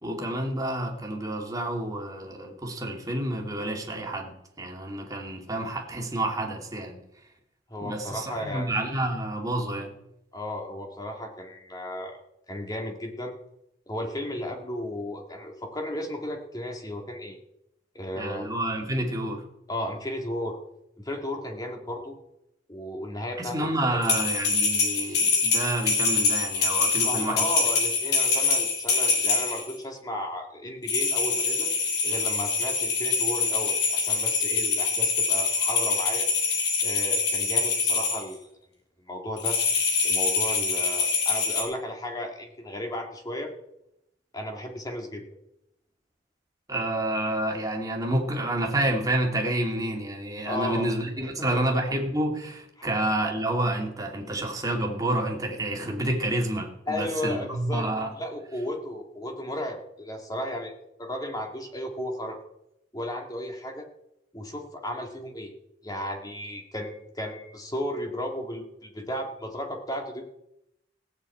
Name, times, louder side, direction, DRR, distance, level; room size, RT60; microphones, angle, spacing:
voice 1, 0.0-7.0 7.8-9.9 18.1-19.4 23.4-27.5 46.7-58.1, right 1 dB, 20° right, 1 dB, 2.4 m, -29 dB
voice 2, 7.7-8.7 10.3-12.2 12.5-13.3 13.9-17.4 17.9-18.5 19.7-20.6 21.0-22.2 22.7-23.6 23.9-24.2 27.0-31.7 32.0-36.3 36.8-38.4 39.1-39.6 40.0-43.5 44.3-45.2 50.5-50.9 51.4-51.6 52.8-52.9 56.9-57.9 58.2-60.7 61.0-62.4 62.9-63.9 64.3-65.5 65.8-70.3, left 1 dB, 20° left, 2 dB, 2.2 m, -34 dB
sound 1, 24.0-29.7 30.9-38.2 39.4-41.6, left 4 dB, 65° left, 3.1 m, -25 dB
17.0 x 6.8 x 8.5 m, 0.82 s
head